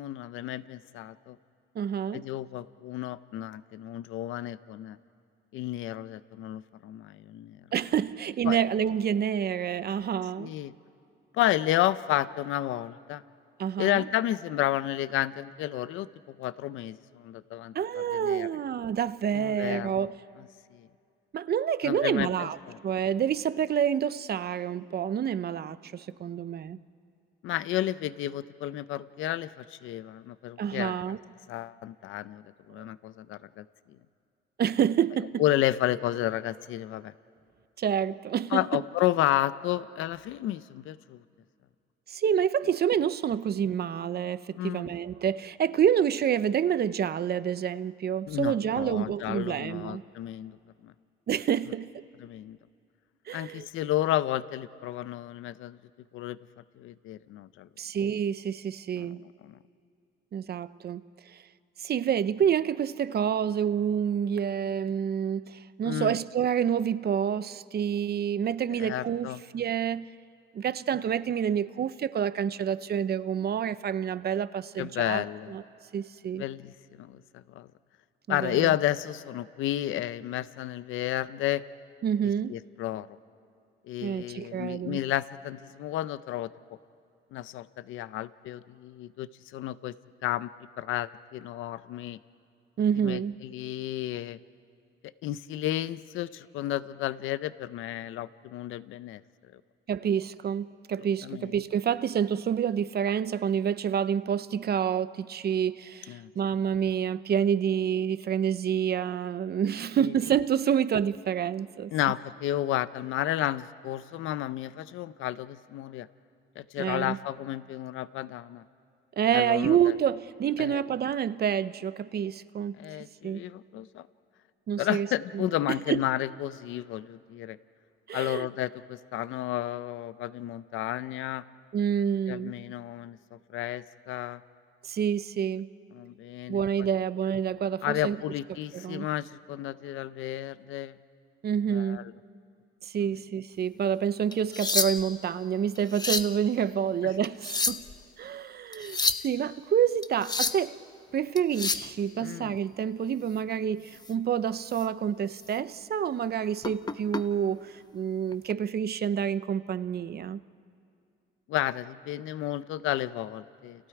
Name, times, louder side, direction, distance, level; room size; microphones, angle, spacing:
voice 1, 0.0-1.4 2.1-5.0 5.5-7.7 8.5-8.6 10.4-10.7 11.3-13.2 13.8-17.8 18.1-18.5 19.3-20.1 20.7-20.9 21.8-22.8 27.4-31.2 31.5-33.6 35.4-37.1 38.5-41.2 44.6-45.0 48.3-50.6 50.8-50.9 52.2-52.6 53.3-55.8 56.1-56.4 56.8-57.7 59.0-59.2 59.4-59.6 65.8-66.2 68.8-69.4 74.8-75.5 76.4-76.7 77.0-77.7 78.3-81.6 82.5-83.1 83.9-86.5 87.3-89.9 90.2-90.5 90.8-92.2 93.0-94.4 95.2-99.2 99.5-99.6 101.2-101.5 106.1-106.3 110.0-110.1 111.9-116.1 116.6-118.6 119.3-119.9 120.6-120.8 122.8-124.1 124.8-127.6 128.1-131.4 132.3-134.4 135.9-136.9 137.8-141.0 141.7-142.1 152.2-152.5 161.5-163.9, left 13 dB, 90° left, 0.7 m, -32 dB
voice 2, 1.7-2.3 7.7-10.5 13.6-14.1 17.7-20.1 21.3-22.6 22.8-26.8 30.6-31.2 32.8-32.9 34.6-35.4 37.8-38.8 42.1-50.0 51.3-52.0 53.3-53.7 57.8-59.2 60.3-61.4 61.8-70.1 70.5-75.6 75.9-76.4 78.3-78.7 82.0-82.6 84.0-85.0 92.8-93.3 99.9-111.9 116.8-117.2 119.2-122.8 123.2-123.4 124.7-125.1 125.3-126.0 128.1-128.5 131.7-132.5 134.8-135.7 136.5-138.2 138.7-139.1 141.4-142.1 142.8-147.8 148.2-149.0 149.2-150.8 151.1-160.4, right 8 dB, 55° right, 0.8 m, -28 dB
sound 1, 144.3-145.2 145.8-146.4 147.2-148.0 148.7-149.3 150.0-150.7 151.4-151.9 153.9-154.1 154.6-154.8 155.3-155.4 156.6-157.2 158.3-158.5, left 3 dB, 20° left, 0.9 m, -29 dB
29.5 x 29.5 x 4.8 m
cardioid pair, 90°, 20 cm